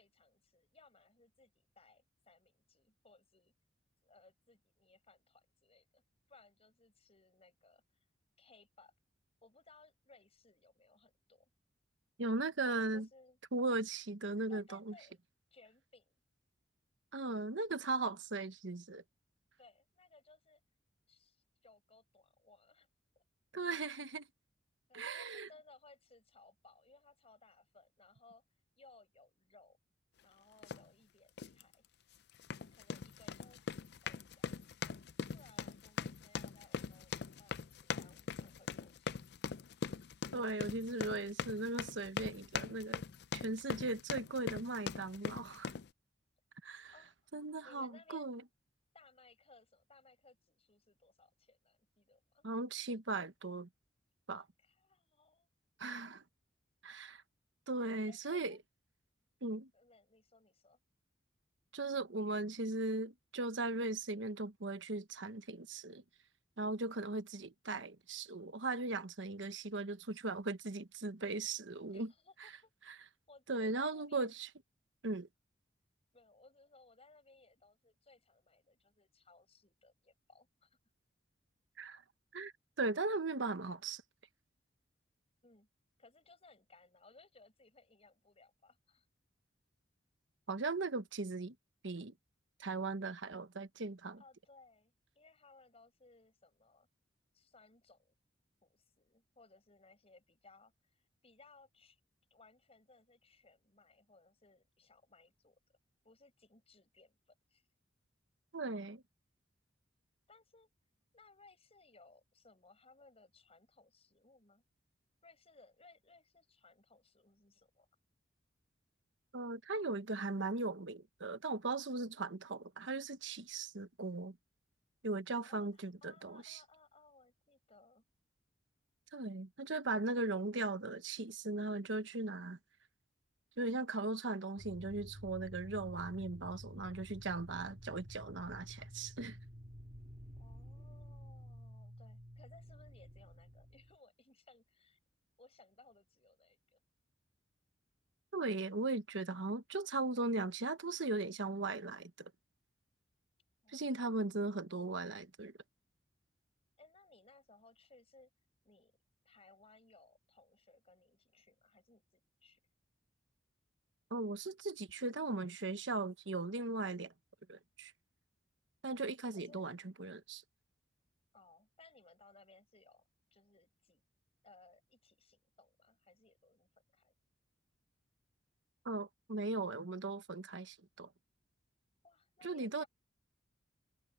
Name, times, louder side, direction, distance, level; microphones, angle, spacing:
voice 1, 0.0-3.5 4.0-6.0 6.3-8.1 8.4-8.9 9.4-11.5 12.6-13.4 14.5-15.2 15.5-16.2 19.6-20.6 21.1-22.9 23.2-23.3 24.9-28.4 28.7-29.8 30.2-31.8 32.7-34.5 34.9-35.0 35.3-39.1 46.9-47.3 47.6-48.3 48.9-52.5 54.3-55.5 58.1-58.6 59.7-60.8 71.9-72.7 73.3-74.3 76.1-80.8 85.4-85.7 86.0-89.1 94.2-96.9 97.3-98.1 98.6-102.0 102.3-105.6 106.0-107.7 110.3-110.7 111.1-114.6 115.2-117.9 125.4-128.0 140.4-145.0 145.4-146.8 153.6-154.4 156.8-158.3 158.6-158.9 159.2-162.6 169.3-169.7 171.3-173.0 173.3-174.0 174.4-177.1 182.0-182.9, left 3 dB, 35° left, 7.6 m, -64 dB
voice 2, 12.2-13.1 13.5-14.9 17.1-19.0 23.5-24.3 24.9-25.5 40.3-43.0 43.3-45.7 46.6-46.9 47.3-48.4 52.4-53.7 54.3-54.4 55.8-56.2 56.8-57.2 57.7-58.6 59.4-59.7 61.7-66.0 66.6-72.1 73.5-74.5 75.0-75.3 81.8-82.0 82.3-82.5 82.8-84.0 90.5-91.5 91.8-92.1 92.6-94.2 108.5-109.0 119.3-124.4 125.0-126.6 129.1-132.6 133.6-139.4 148.3-152.3 153.7-155.5 164.1-167.1 167.5-167.9 168.8-170.4 178.8-181.1 182.4-182.8, right 3 dB, 85° right, 1.1 m, -38 dB
sound 1, 30.6-30.8 31.4-31.6 32.3-45.9, left 6 dB, 60° left, 0.5 m, -41 dB
sound 2, 134.6-144.0, equal, 45° right, 3.5 m, -52 dB
head